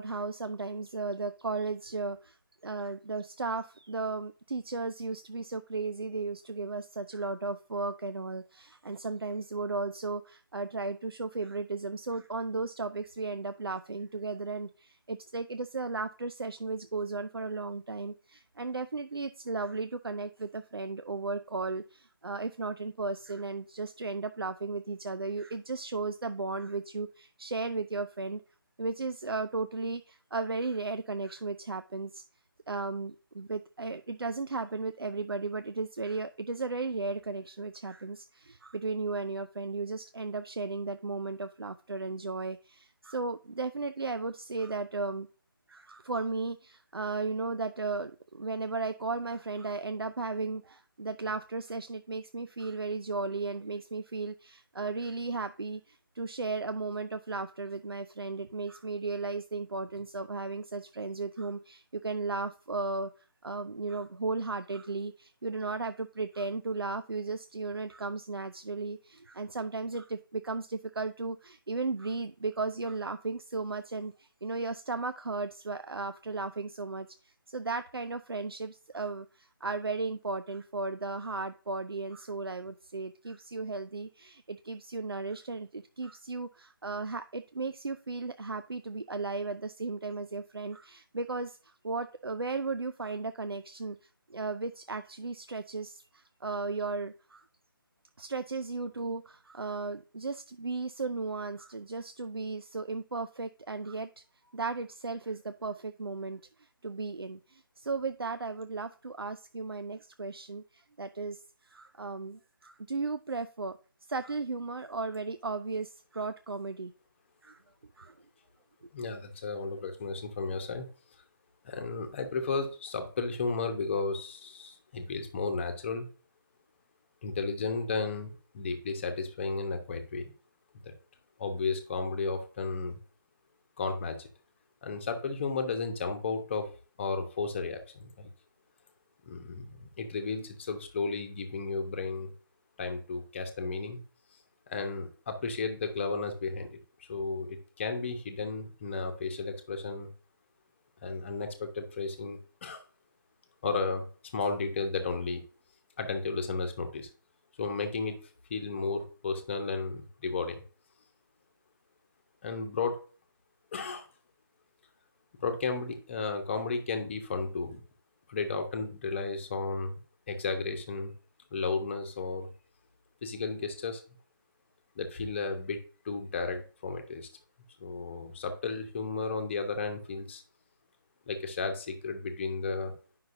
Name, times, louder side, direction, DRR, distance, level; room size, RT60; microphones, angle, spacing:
voice 1, 0.0-2.4 2.6-28.4 28.8-32.2 32.7-45.3 45.7-63.1 63.4-94.0 94.3-97.5 98.2-104.2 104.5-113.8 114.1-116.9 117.4-117.6 118.0-118.1, right 3 dB, 85° right, 10 dB, 0.5 m, -35 dB
voice 2, 118.9-120.9 121.6-126.1 127.2-130.3 130.8-130.9 131.4-133.0 133.8-134.3 134.8-136.7 137.0-138.3 139.2-142.3 142.8-144.0 144.7-150.1 151.0-152.8 153.6-154.1 154.3-155.4 156.0-157.1 157.6-158.2 158.5-160.6 162.4-163.0 163.7-164.1 165.4-167.8 168.3-170.0 170.3-171.1 171.5-172.5 173.2-174.0 175.0-177.3 177.8-180.4 181.3-182.9, left 4 dB, 30° left, 6 dB, 1.1 m, -33 dB
9.4 x 5.7 x 2.6 m, 0.38 s
figure-of-eight pair, 155°, 12 cm